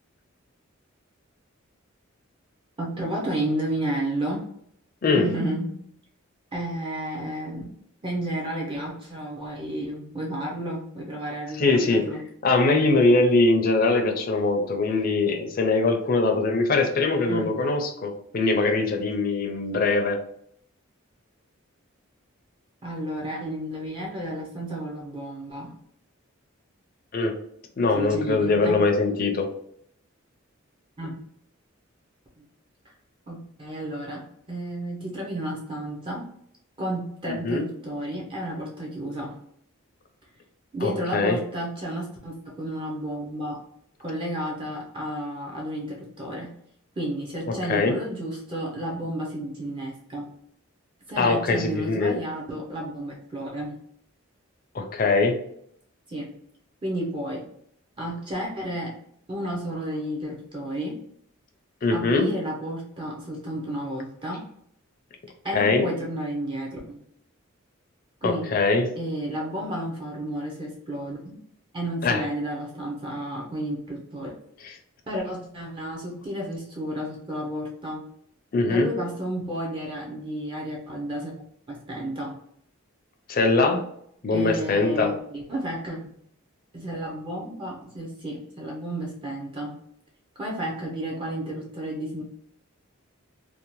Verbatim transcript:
Ho trovato un indovinello. Mm. Eh, se in generale ti piacciono, vuoi, vuoi farlo? Vuoi provare a Sì, sì, risolverlo? a me gli indovinelli in generale piacciono molto, quindi se ne hai qualcuno da potermi fare, speriamo che non lo Mm. conosco, quindi magari già dimmi in breve. Allora, l'indovinello della stanza con la bomba. Mm. No, Ti non dice credo di averlo niente? mai sentito. Mm. Ok, allora, eh, ti trovi in una stanza con tre Mhm. interruttori e una porta chiusa. Dietro Ok, la porta c'è una stanza con una bomba collegata a- ad un interruttore. Quindi se ok. accendi quello giusto, la bomba si disinnesca. Se ne Ah, ok, si accendi uno disne- sbagliato, la bomba esplode. Ok, Sì, quindi puoi accendere uno solo degli interruttori, aprire mhm. la porta soltanto una volta e non puoi Ok, tornare indietro. ok. Quindi eh, la bomba non fa rumore se esplode e non si Eh, vede dalla stanza con gli interruttori. Però c'è una sottile fessura sotto la porta, da cui mhm. passa un po' di aria, di aria calda se la bomba è spenta. C'è la bomba è E spenta. quindi come fai a capire se la bomba, se sì, se la bomba è spenta? Come fai a capire quale interruttore è disattivo?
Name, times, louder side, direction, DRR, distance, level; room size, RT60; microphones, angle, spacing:
voice 1, 2.8-4.4 5.1-5.7 6.5-7.7 8.0-12.2 17.3-17.5 22.8-25.7 27.9-28.8 31.0-31.2 32.4-32.5 32.8-32.9 33.3-36.2 36.8-39.4 40.7-43.6 44.0-46.5 47.0-50.2 51.1-53.8 56.1-56.3 56.8-57.4 58.0-58.9 59.3-61.0 61.9-64.5 65.4-67.0 68.2-68.5 69.0-71.4 71.7-74.4 75.1-78.1 78.7-81.4 81.7-82.4 84.3-86.0 86.7-89.8 90.4-92.2, right 1 dB, 25° right, -2 dB, 0.4 m, -32 dB
voice 2, 11.6-12.0 12.4-20.2 27.1-27.3 27.8-29.5 37.3-37.6 40.8-41.4 47.7-48.0 51.2-52.2 54.7-55.4 61.8-62.3 65.5-65.8 68.2-68.9 72.0-72.2 74.6-74.7 78.5-78.9 83.3-83.8 84.2-85.1, left 3 dB, 40° left, 4 dB, 0.4 m, -22 dB
2.7 x 2.1 x 2.9 m, 0.68 s
head